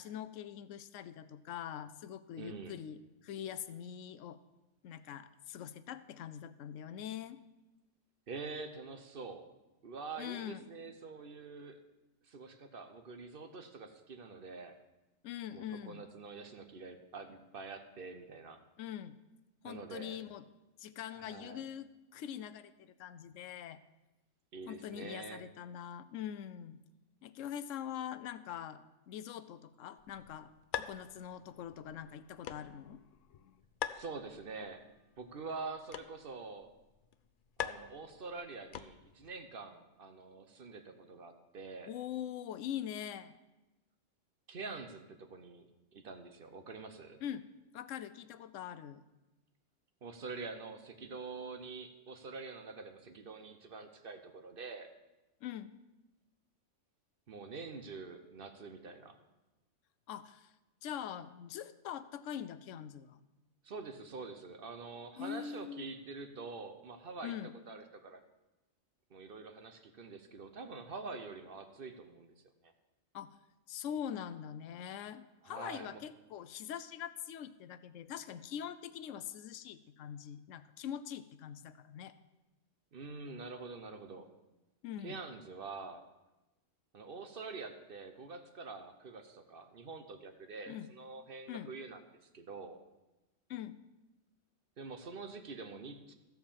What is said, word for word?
シュノーケリングしたりだとか、すごくゆっくうん。り冬休みをなんか過ごせたって感じだったんだよね。えー、楽しそう。うわうー、いいですん。ね。そういう過ごし方。僕、リゾート地とか好きなので、うんもう常うん。夏のヤシの木がいっぱいいっぱいあって、みたいな。うん。なの本当にもで、う時間がゆはっくり流れてる感じで、い。いいです本当に癒されたね。んだ。うん。え、京平さんはなんかリゾートとか、なんか常夏のところとかなんか行ったことあるの？そうですね。僕はそれこそ、あの、オーストラリアにいちねんかん、あの、住んでたことがあって、おー、いいね。ケアンズってとこにいたんですよ。わかります？うん。わかる。聞いたことある。オーストラリアの赤道に、オーストラリアの中でも赤道に一番近いところで、うん。もう年中夏みたいな。あ、じゃあ、ずっとあったかいんだ、ケアンズは。そうです、そうです。あの、へ話をえ。聞いてると、まあ、ハワイ行ったことあうん。る人からもういろいろ話聞くんですけど、多分ハワイよりも暑いと思うんですよね。あ、そうなんだね。ハワイはい、はもう、結構日差しが強いってだけで、確かに気温的には涼しいって感じ。なんか気持ちいいって感じだからね。うーん、なるほど、なるほど。うん。ケアンズは、あの、オーストラリアってごがつからくがつとか、日本と逆で、そうん。の辺が冬うん。なんですけど、うん。でもその時期でも日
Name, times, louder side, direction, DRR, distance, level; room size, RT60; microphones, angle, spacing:
voice 1, 0.0-4.4 4.8-7.4 10.2-10.6 15.2-16.0 18.8-19.1 19.6-20.4 20.8-23.8 24.7-26.8 27.2-28.8 29.1-30.5 30.8-33.6 41.9-43.3 47.2-47.4 47.7-49.0 55.4-55.7 60.1-60.5 60.8-63.2 65.2-65.9 67.2-67.5 73.1-73.4 73.7-82.1 84.8-85.2 90.7-90.9 91.5-91.7 93.5-93.8, left 10 dB, 85° left, 13 dB, 1.0 m, -43 dB
voice 2, 2.4-2.8 8.3-9.5 9.8-11.8 12.2-14.7 15.5-18.6 19.6-20.2 21.1-21.7 24.5-25.4 33.9-34.8 35.2-36.7 37.6-41.9 44.5-45.7 45.9-47.2 50.0-54.9 57.3-59.2 63.6-67.3 67.7-68.2 69.1-72.3 72.6-72.7 75.4-76.0 82.9-84.3 85.0-86.1 86.9-92.0 92.3-92.8 94.8-96.1, right 4 dB, 50° right, 7 dB, 0.9 m, -46 dB
sound 1, 30.0-39.3, left 9 dB, 60° left, 0.5 m, -46 dB
14.0 x 4.7 x 7.3 m, 1.0 s
omnidirectional pair, 1.3 m